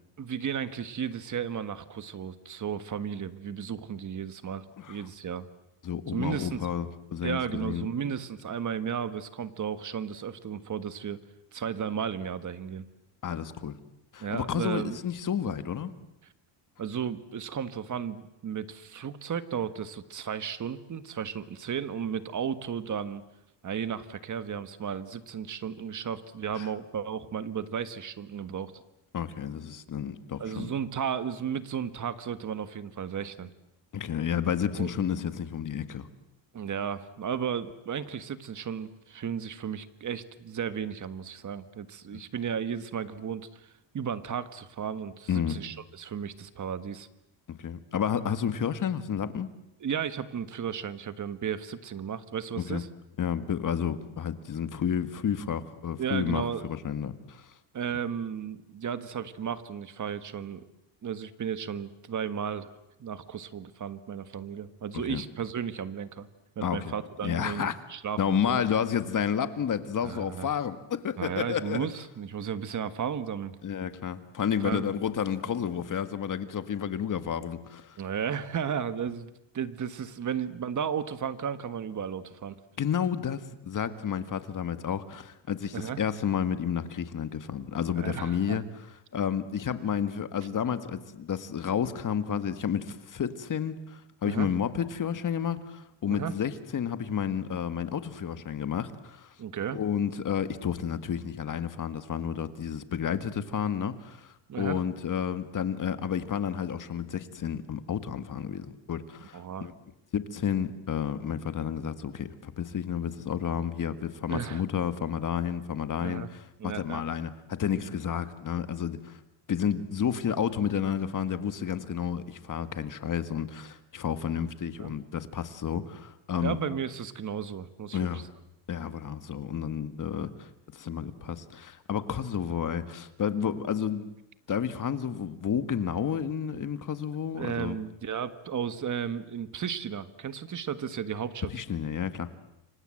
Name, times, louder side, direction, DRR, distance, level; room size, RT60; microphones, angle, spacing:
voice 1, 0.2-5.5 6.1-6.7 7.2-11.2 11.5-12.9 14.2-15.0 16.8-23.2 23.6-28.7 30.4-33.5 34.8-34.9 36.5-43.6 43.9-47.1 49.8-52.9 56.0-56.7 57.7-60.7 61.0-62.7 63.0-66.3 66.5-68.6 70.0-70.5 71.2-73.6 74.6-74.9 78.0-82.6 85.7-86.0 88.0-88.6 94.2-94.5 96.1-96.3 99.4-99.8 104.5-104.8 109.3-109.7 114.3-114.6 116.0-116.3 116.6-117.0 124.8-124.9 126.4-128.2 130.1-130.3 137.4-141.5, right 7 dB, 40° right, 12 dB, 1.6 m, -34 dB
voice 2, 5.8-7.9 13.2-13.8 14.1-15.9 26.6-26.7 29.1-30.7 33.9-36.1 42.1-42.2 45.3-45.6 47.5-49.5 52.6-52.8 53.2-57.5 64.9-65.2 66.6-66.9 67.2-67.8 68.2-71.9 73.6-78.0 82.8-88.6 89.1-99.3 99.7-109.7 110.1-119.2 119.5-126.6 127.9-128.2 128.7-134.1 134.5-137.8 141.5-142.3, left 8 dB, 45° left, 11 dB, 1.8 m, -31 dB
29.5 x 25.0 x 7.8 m, 0.85 s
cardioid pair, 130°, 45 cm